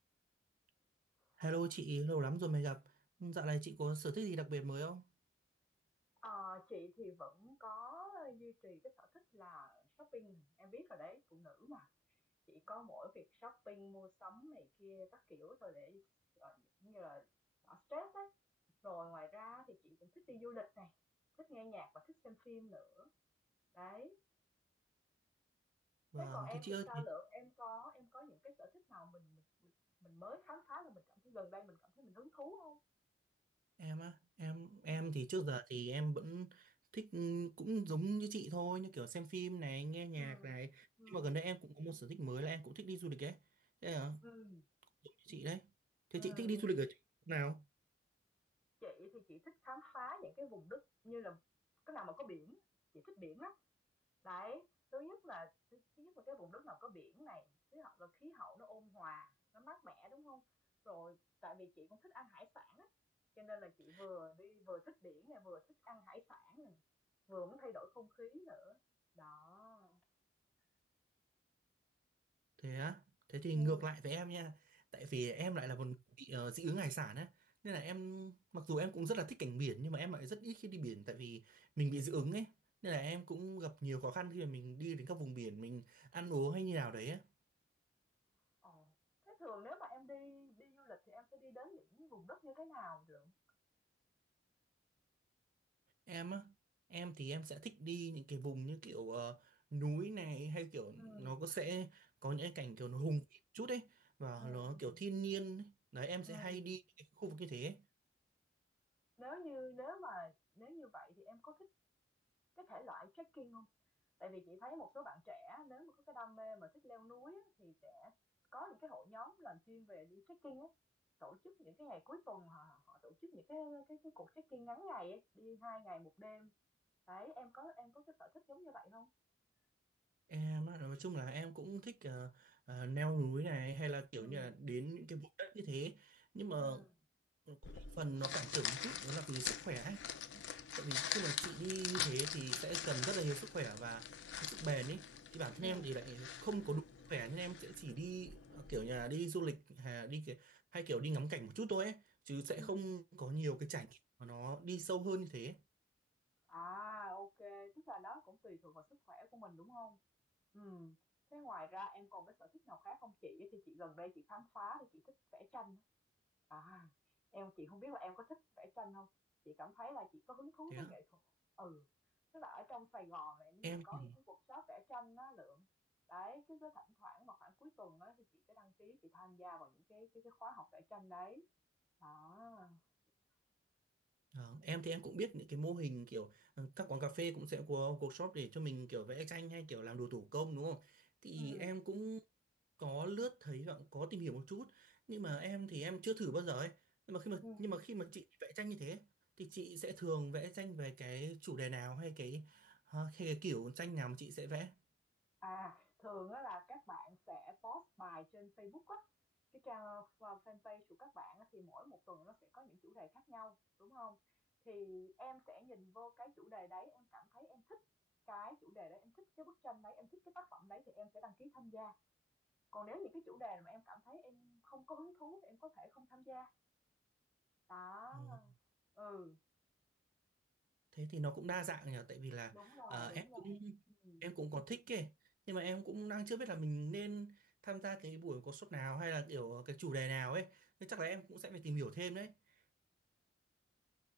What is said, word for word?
Hello chị, lâu lắm rồi mới gặp. Dạo này chị có sở thích gì đặc biệt mới không? Ờ, chị thì vẫn có duy trì cái sở thích là shopping, em biết rồi đấy, phụ nữ mà. Chị có mỗi việc shopping, mua sắm này kia các kiểu rồi để gọi như là xả stress ấy. Rồi ngoài ra thì chị cũng thích đi du lịch này, thích nghe nhạc và thích xem phim nữa. Đấy. Thế còn Vâng, thế em chị thì ơi, sao thế Lượng? Em có em có những cái sở thích nào mình mình mình, mình mới khám phá là mình cảm thấy gần đây mình cảm thấy mình hứng thú không? em á, em em thì trước giờ thì em vẫn thích ừ, cũng giống như chị thôi, như kiểu xem phim này, nghe Ừ. nhạc này. Nhưng mà Ừ. gần đây em cũng có một sở thích mới là em cũng thích đi du lịch ấy. Thế là Ừ. giống như chị đấy. Thế Ừ. chị thích đi du lịch ở chỗ nào? Chị thì chị thích khám phá những cái vùng đất như là cái nào mà có biển, chị thích biển lắm. Đấy, thứ nhất là thứ nhất là cái vùng đất nào có biển này, thứ hai là khí hậu nó ôn hòa, nó mát mẻ đúng không? Rồi tại vì chị cũng thích ăn hải sản á, cho nên là chị vừa đi vừa thích biển này, vừa thích ăn hải sản này, vừa muốn thay đổi không khí nữa. Đó. Thế á, thế thì ngược Ừ. lại với em nha. Tại vì em lại là một bị ờ, dị ứng hải sản á. Nên là em, mặc dù em cũng rất là thích cảnh biển nhưng mà em lại rất ít khi đi biển tại vì mình bị dị ứng ấy. Nên là em cũng gặp nhiều khó khăn khi mà mình đi đến các vùng biển mình ăn uống hay như nào đấy á. Ồ. Thế thường nếu mà em đi đi du lịch thì em sẽ đi đến những vùng đất như thế nào được? Em á, em thì em sẽ thích đi những cái vùng như kiểu ờ, núi này, hay kiểu Ừ. nó có sẽ có những cái cảnh kiểu nó hùng vĩ một chút ấy, và nó kiểu Ừ. thiên nhiên ấy. Đấy, em sẽ hay Ừ. đi những cái khu vực như thế. Nếu như nếu mà nếu như vậy thì em có thích cái thể loại trekking không? Tại vì chị thấy một số bạn trẻ nếu mà có cái đam mê mà thích leo núi á, thì sẽ có những cái hội nhóm làm chuyên về đi trekking á, tổ chức những cái ngày cuối tuần họ họ tổ chức những cái cái, cái cuộc trekking ngắn ngày ấy, đi hai ngày một đêm. Đấy, em có em có cái sở thích giống như vậy không? Em á, nói chung là em cũng thích ờ, ờ, leo núi này, hay là kiểu như là Ừ. đến những cái vùng đất như thế. Nhưng mà Ừ. có một phần nó cản trở một chút đó là vì sức khỏe ấy. Tại vì khi mà chị đi như thế thì sẽ cần rất là nhiều sức khỏe và cái sức bền ấy. Thì bản thân em thì Ừ. lại không có đủ sức khỏe, nên em sẽ chỉ đi ờ, kiểu như là đi du lịch, hay đi kiểu, hay kiểu đi ngắm cảnh một chút thôi ấy, chứ sẽ Ừ. không có nhiều cái trải nghiệm mà nó đi sâu hơn như thế. À, ok, tức là đó cũng tùy thuộc vào sức khỏe của mình đúng không? Ừ. Thế ngoài ra em còn cái sở thích nào khác không? Chị thì chị gần đây chị khám phá thì chị thích vẽ tranh. À, em chị không biết là em có thích vẽ tranh không? Chị cảm thấy là chị có hứng thú Thế với á, nghệ thuật. Ừ. Tức là ở trong Sài Gòn này nó hay em có những thì cái workshop vẽ tranh á Lượng. Đấy, cứ cứ thỉnh thoảng mà khoảng cuối tuần á thì chị sẽ đăng ký chị tham gia vào những cái cái cái khóa học vẽ tranh đấy. Đó. Ờ, em thì em cũng biết những cái mô hình kiểu ờ, các quán cà phê cũng sẽ có workshop để cho mình kiểu vẽ tranh hay kiểu làm đồ thủ công, đúng không? Thì Ừ. em cũng có lướt thấy và cũng có tìm hiểu một chút, nhưng mà em thì em chưa thử bao giờ ấy. Nhưng mà khi mà Ừ. nhưng mà khi mà chị vẽ tranh như thế thì chị sẽ thường vẽ tranh về cái chủ đề nào, hay cái ờ, hay cái kiểu tranh nào mà chị sẽ vẽ? À, thường á là các bạn sẽ post bài trên Facebook á, cái trang uh, fanpage của các bạn á, thì mỗi một tuần nó sẽ có những chủ đề khác nhau, đúng không? Thì em sẽ nhìn vô cái chủ đề đấy, em cảm thấy em thích cái chủ đề đấy, em thích cái bức tranh đấy, em thích cái tác phẩm đấy thì em sẽ đăng ký tham gia. Còn nếu những cái chủ đề mà em cảm thấy em không có hứng thú thì em có thể không tham gia. Đó. Ờ, Ừ, thế thì nó cũng đa dạng nhỉ, tại vì là đúng rồi, ờ, em đúng cũng rồi. Ừ. em cũng có thích kì, nhưng mà em cũng đang chưa biết là mình nên tham gia cái buổi workshop nào, hay là kiểu cái chủ đề nào ấy. Thế chắc là em cũng sẽ phải tìm hiểu thêm đấy.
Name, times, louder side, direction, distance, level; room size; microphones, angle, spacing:
voice 1, 1.4-2.8 3.2-5.0 26.1-27.0 33.8-43.4 43.8-44.2 45.2-45.7 46.1-46.9 47.3-47.6 72.6-73.0 73.3-77.3 77.6-82.5 82.8-87.3 96.1-96.5 96.9-106.8 107.2-107.8 130.3-136.8 137.5-140.0 140.3-146.8 147.1-155.6 170.7-170.9 173.6-174.1 184.3-192.2 192.8-196.8 197.1-199.1 199.4-204.7 228.1-228.4 230.9-233.8 234.2-235.1 235.5-242.3, right 3 dB, 50° right, 0.4 m, -43 dB
voice 2, 6.2-11.9 12.5-16.0 16.4-17.3 17.6-18.3 18.8-20.9 21.4-23.1 23.7-24.2 26.2-29.7 30.0-32.8 34.8-35.0 40.2-40.5 41.0-41.3 44.2-44.6 46.2-46.7 48.8-51.4 51.9-52.6 52.9-53.6 54.2-54.6 54.9-57.4 57.7-60.4 60.8-62.9 63.4-66.8 67.3-68.8 69.1-70.0 73.5-73.9 88.6-88.9 89.3-93.3 101.0-101.4 104.4-105.0 106.2-106.8 109.2-111.7 112.6-113.7 114.2-118.1 118.5-120.7 121.2-126.5 127.1-129.1 134.1-134.6 136.6-136.9 145.6-145.9 152.6-152.8 156.5-160.0 160.5-161.0 161.3-165.8 166.5-166.9 167.3-169.1 169.5-171.0 171.6-171.8 172.3-175.7 176.1-181.4 182.0-182.8 191.3-191.7 197.4-197.6 205.4-209.1 209.5-214.2 214.6-217.8 218.3-220.1 220.3-222.0 222.7-226.5 227.7-228.5 229.0-229.4 232.5-233.6 233.9-234.2, left 1 dB, 5° left, 0.7 m, -53 dB
sound 1, 137.6-149.0, left 9 dB, 80° left, 0.5 m, -44 dB
5.7 x 2.8 x 2.4 m
head